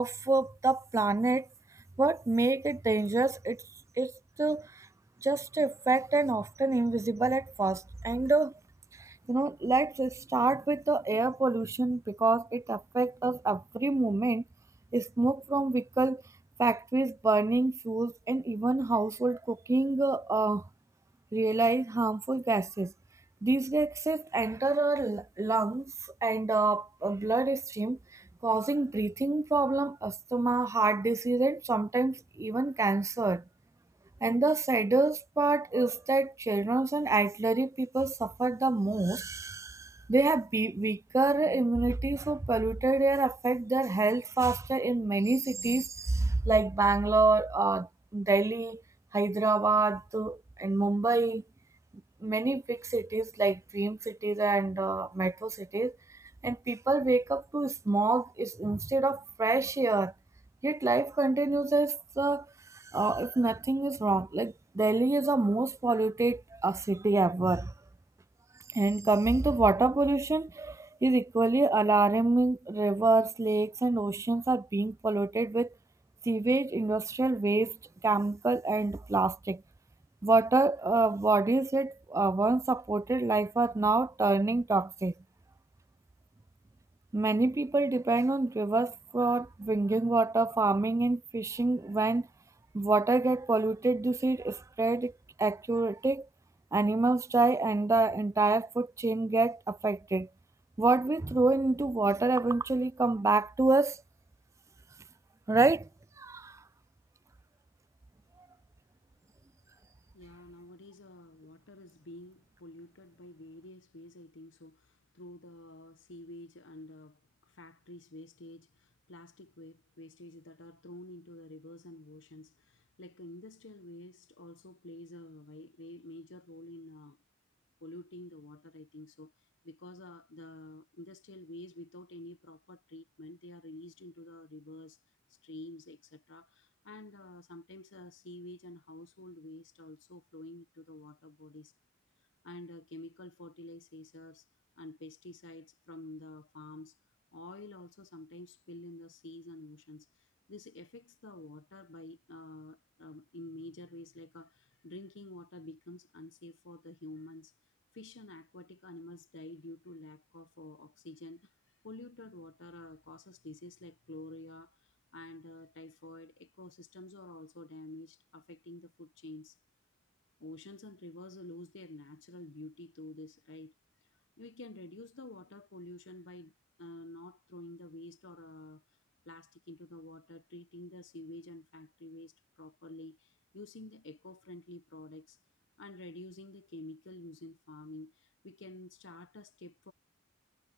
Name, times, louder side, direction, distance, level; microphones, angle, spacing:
voice 1, 0.0-1.5 2.0-3.6 4.0-4.1 4.4-4.9 5.2-8.5 9.1-14.4 14.9-16.2 16.6-20.6 21.3-22.9 23.4-25.9 26.2-28.0 28.4-33.4 34.2-48.8 49.1-51.4 52.2-56.0 56.4-60.1 60.6-62.5 62.9-67.7 68.7-75.7 76.3-77.8 78.0-79.6 80.2-85.1 87.1-92.3 92.7-95.1 95.4-96.3 96.7-100.3 100.8-104.0 105.5-105.9 106.2-106.5, right 3 dB, 15° right, 0.3 m, -27 dB
voice 2, 110.1-127.2 127.8-129.3 129.6-135.0 135.3-141.7 142.4-144.4 144.8-147.0 147.3-150.1 150.5-157.5 157.9-161.5 161.8-164.8 165.1-169.6 170.4-173.7 174.4-176.5 176.8-178.8 179.3-185.4 185.8-189.9, left 1 dB, 75° left, 1.0 m, -49 dB
head